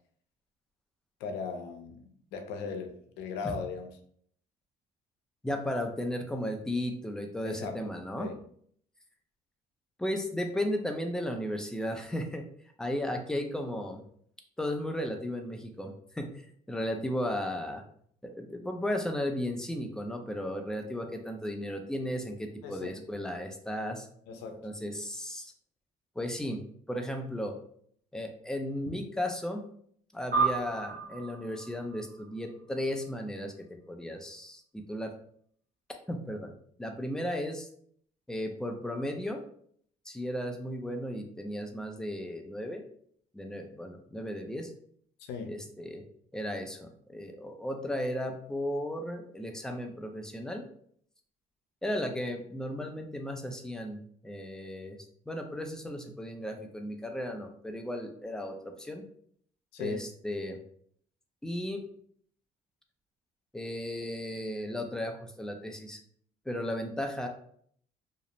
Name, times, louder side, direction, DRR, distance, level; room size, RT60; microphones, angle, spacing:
voice 1, 1.2-2.0 2.3-3.9 7.4-7.9 8.2-8.4 22.6-23.0 24.3-24.7 45.2-45.5 59.7-60.0, left 5 dB, 90° left, 5 dB, 0.5 m, -38 dB
voice 2, 5.4-8.3 10.0-12.4 12.8-14.0 14.6-16.3 16.7-17.8 18.2-24.1 24.6-25.5 26.2-26.6 26.9-27.6 28.1-29.6 30.1-35.1 36.1-36.5 36.8-37.7 38.3-39.4 40.1-42.8 43.3-44.7 45.5-46.0 46.3-50.6 51.8-55.0 55.3-59.0 59.8-60.6 61.4-61.8 63.5-66.0 66.5-67.3, left 1 dB, 5° left, 3 dB, 0.3 m, -35 dB
Sub - Sub High, 30.3-33.1, right 5 dB, 60° right, 1.0 m, -33 dB
2.5 x 2.0 x 2.9 m, 0.62 s
cardioid pair, 110°, 17 cm